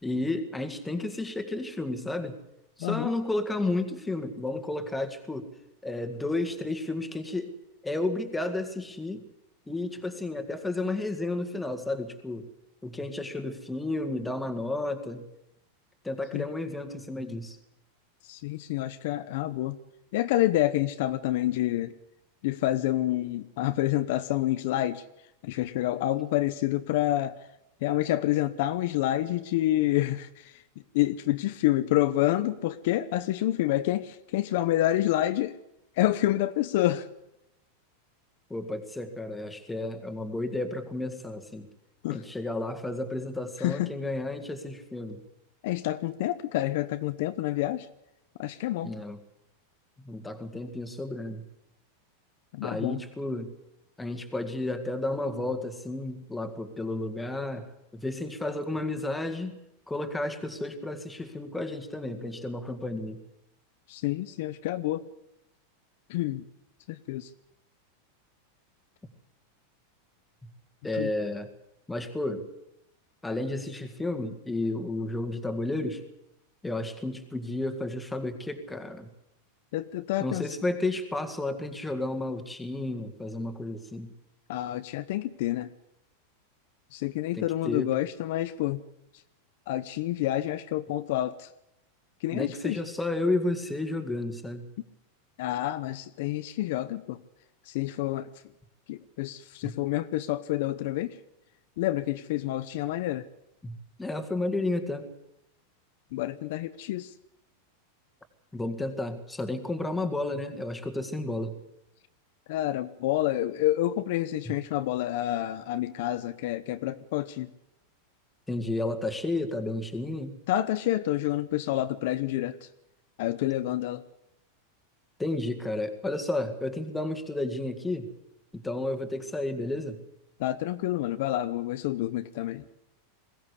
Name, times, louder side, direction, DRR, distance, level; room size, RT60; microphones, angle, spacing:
voice 1, 0.0-2.4 2.8-5.5 5.8-7.5 7.8-9.2 9.7-12.5 12.8-15.3 16.0-17.6 38.5-41.7 42.1-45.2 48.8-49.2 50.1-51.4 52.6-53.5 54.0-57.7 57.9-59.6 59.9-63.2 70.8-71.5 71.9-72.4 73.2-76.0 76.6-79.1 80.2-84.1 87.3-87.9 92.3-94.7 99.6-99.7 103.6-105.1 108.5-111.5 118.5-120.4 125.2-128.1 128.5-130.0, left 2 dB, 5° left, 7 dB, 2.0 m, -32 dB
voice 2, 18.3-19.8 20.1-21.9 22.4-25.0 25.4-27.4 27.8-30.3 30.9-35.5 36.0-37.1 42.0-42.2 43.6-43.9 45.6-47.9 48.4-48.9 52.5-53.0 63.9-65.0 66.1-66.4 66.9-67.3 70.9-71.1 79.7-80.5 84.5-85.7 86.9-88.8 89.7-91.5 92.2-92.8 95.4-97.2 97.7-98.3 98.9-101.1 101.8-103.2 106.1-107.1 112.5-117.5 120.5-122.5 123.2-124.0 130.4-132.6, left 14 dB, 60° left, 11 dB, 0.9 m, -28 dB
21.5 x 16.5 x 8.3 m, 0.86 s
supercardioid pair, 145°, 0 cm